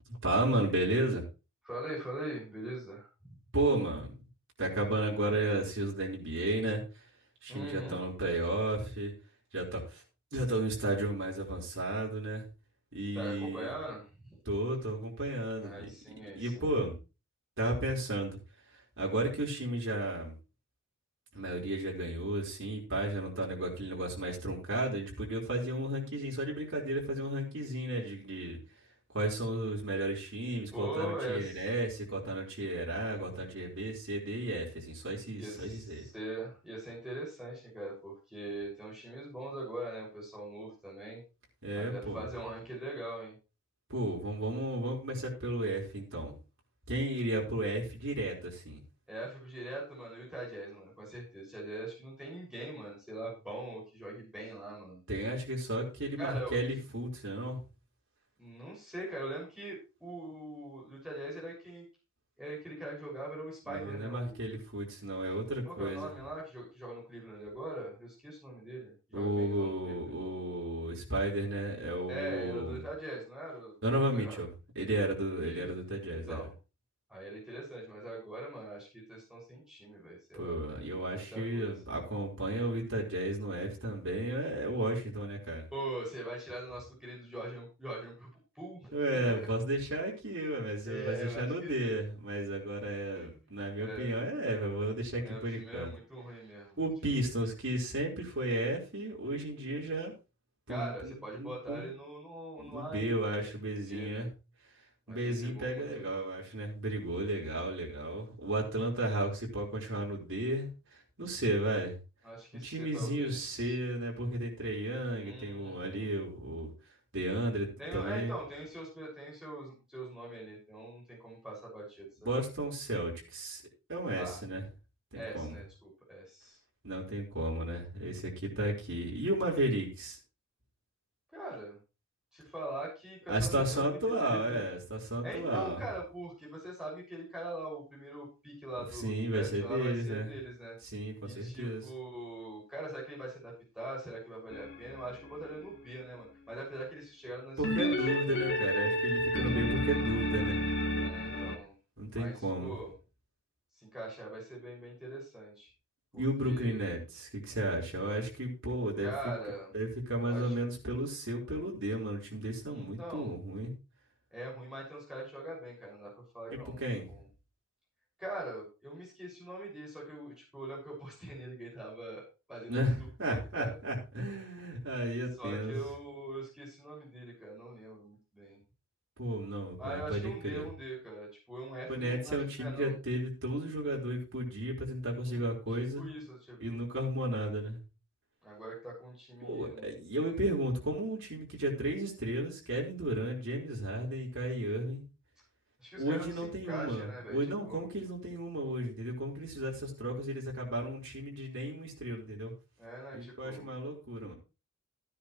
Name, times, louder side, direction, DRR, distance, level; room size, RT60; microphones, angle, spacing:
voice 1, 0.1-1.2 3.5-4.1 4.6-6.8 7.4-9.1 9.5-10.0 10.3-12.5 12.9-13.7 14.4-15.7 16.3-17.0 17.6-18.4 19.0-20.3 21.3-28.6 29.1-36.0 41.6-42.3 43.9-46.3 46.9-48.8 55.1-57.6 63.7-66.1 69.1-72.8 73.8-74.5 74.7-76.4 80.3-85.7 88.9-95.9 96.8-100.1 100.7-101.9 102.6-104.3 105.1-110.7 111.2-112.0 112.6-116.7 117.1-118.3 122.2-123.6 123.9-124.6 125.1-125.6 126.8-130.2 133.3-135.8 138.9-140.3 140.8-141.8 147.6-150.6 152.0-152.7 156.1-159.1 159.7-163.7 166.5-167.2 172.7-175.9 179.2-180.6 181.9-186.1 186.6-187.8 189.4-195.0 195.9-202.5 203.1-204.3, right 1 dB, 60° right, -1 dB, 5.1 m, -34 dB
voice 2, 1.6-3.4 7.5-8.0 13.1-14.4 15.6-16.7 30.7-31.7 35.4-41.2 41.7-43.3 49.1-55.0 56.2-56.6 58.4-61.9 62.4-64.4 65.6-69.9 72.1-73.7 74.1-74.4 75.4-75.7 76.1-76.5 77.1-80.6 81.0-81.7 85.7-88.3 88.5-89.2 90.8-91.9 93.1-93.4 93.8-94.1 95.2-96.8 97.1-97.3 100.7-103.5 103.9-104.3 105.1-106.2 112.2-113.7 115.2-116.1 117.8-122.3 124.1-124.4 125.2-126.6 131.3-131.8 132.3-133.9 134.2-134.6 135.2-140.8 141.2-148.0 148.3-148.5 151.0-151.7 152.1-152.9 153.7-155.7 156.1-156.9 159.0-159.7 160.2-160.5 162.7-163.3 164.3-167.3 168.2-172.2 172.5-172.9 173.2-173.8 175.4-178.6 179.8-182.9 185.2-185.4 185.7-186.8 188.4-190.0 195.8-197.4 197.6-197.9 202.8-203.7, right 1 dB, 5° right, -5 dB, 6.8 m, -42 dB
sound 1, 144.5-145.8 147.6-151.6, equal, 55° left, 2.1 m, -31 dB
15.5 x 10.0 x 3.3 m, 0.30 s
head